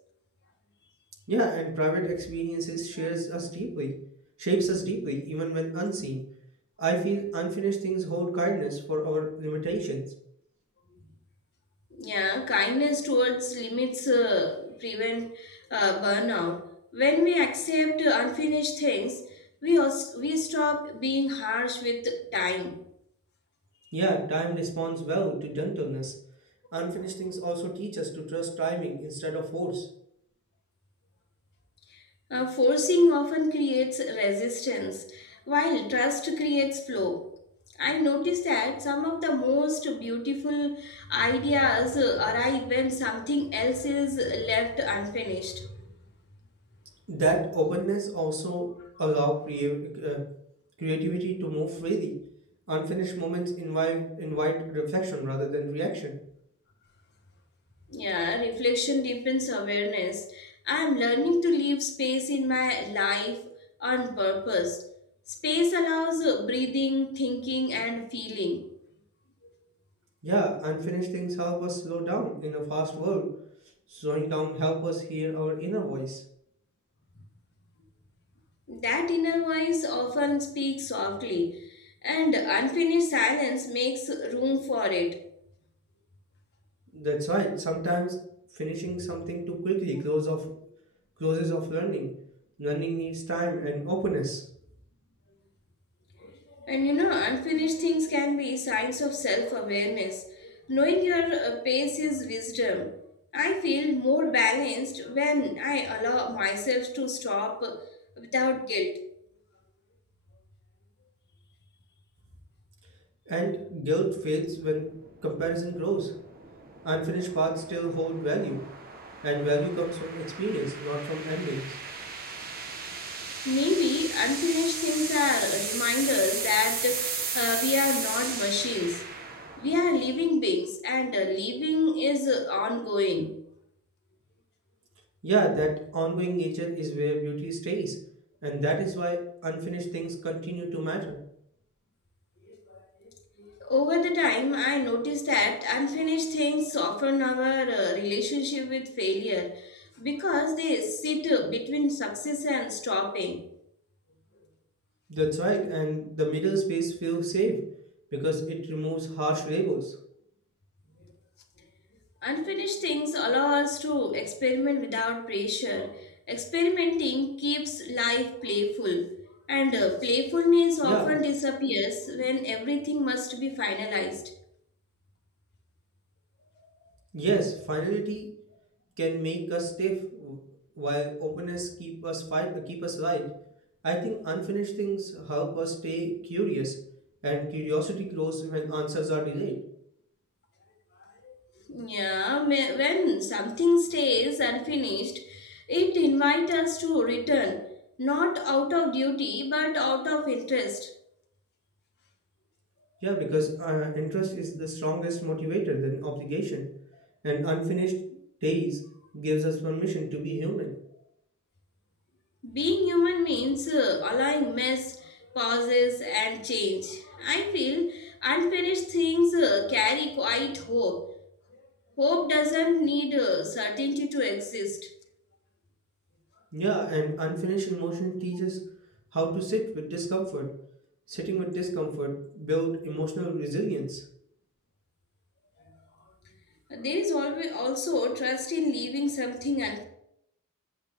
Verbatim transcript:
Yeah, and private experiences shares us deeply, shapes us deeply, even when unseen. I feel unfinished things hold kindness for our limitations. Yeah, kindness towards limits uh, prevent uh, burnout. When we accept unfinished things, we, als- we stop being harsh with time. Yeah, time responds well to gentleness. Unfinished things also teach us to trust timing instead of force. Uh, forcing often creates resistance, while trust creates flow. I noticed that some of the most beautiful ideas uh, arrive when something else is left unfinished. That openness also allow crea- uh, creativity to move freely. Unfinished moments invite, invite reflection rather than reaction. Yeah, reflection deepens awareness. I am learning to leave space in my life on purpose. Space allows uh, breathing, thinking, and feeling. Yeah, unfinished things help us slow down in a fast world. Slowing down help us hear our inner voice. That inner voice often speaks softly, and unfinished silence makes room for it. That's right. Sometimes finishing something too quickly close off closes off learning. Learning needs time and openness. And you know, unfinished things can be signs of self awareness. Knowing your uh, pace is wisdom. I feel more balanced when I allow myself to stop uh, without guilt. And guilt fades when comparison grows. Unfinished paths still hold value, and value comes from experience, not from endings. Maybe unfinished things are reminders that uh, we are not machines. We are living beings, and uh, living is uh, ongoing. Yeah, that ongoing nature is where beauty stays, and that is why unfinished things continue to matter. Over the time, I noticed that unfinished things soften our uh, relationship with failure because they sit uh, between success and stopping. That's right, and the middle space feels safe because it removes harsh labels. Unfinished things allow us to experiment without pressure. Experimenting keeps life playful, and uh, playfulness Yeah, often disappears when everything must be finalized. yes, finality can make us stiff, while openness keep us fight, keep us light. I think unfinished things help us stay curious, and curiosity grows when answers are delayed. Yeah, me- when something stays unfinished, it invites us to return, not out of duty but out of interest. Yeah, because uh, interest is the strongest motivator than obligation, and unfinished days gives us permission to be human. Being human means uh, allowing mess, pauses, and change. I feel unfinished things uh, carry quite hope. Hope doesn't need uh, certainty to exist. Yeah, and unfinished emotion teaches how to sit with discomfort. Sitting with discomfort build emotional resilience. There is always also trust in leaving something unfinished.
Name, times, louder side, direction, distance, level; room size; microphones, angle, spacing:
voice 1, 1.3-3.9 4.4-6.2 6.8-10.0 23.9-26.1 26.7-29.9 47.1-48.7 49.0-50.2 50.8-52.1 52.7-56.1 70.2-73.3 73.9-76.2 86.9-88.2 88.6-90.6 91.2-92.1 92.6-94.4 113.3-114.9 115.2-116.1 116.8-118.6 119.2-121.8 135.2-138.0 138.4-141.2 155.1-157.6 158.1-159.9 170.8-171.1 177.1-178.3 179.0-180.4 180.8-183.2 183.8-186.7 187.2-189.6 203.0-206.6 207.2-208.8 209.1-210.7 226.5-228.6 229.1-230.5 231.1-234.0, right 2 dB, 65° right, 2.2 m, -29 dB
voice 2, 12.0-16.6 16.9-19.2 19.6-22.8 32.3-37.3 37.8-45.7 57.9-63.4 63.8-64.8 65.4-68.6 78.7-81.5 82.0-85.2 96.2-96.3 96.6-102.9 103.3-107.8 108.2-109.0 123.4-129.0 129.6-133.3 142.4-142.8 143.6-153.4 162.2-166.0 166.3-169.1 169.5-174.2 191.2-191.3 191.7-197.7 198.0-200.9 212.4-221.0 222.0-224.8 236.7-239.8, left 3 dB, 50° left, 1.4 m, -26 dB
sound 1, 114.1-130.3, right 5 dB, 40° right, 1.2 m, -36 dB
8.5 x 7.6 x 3.6 m
head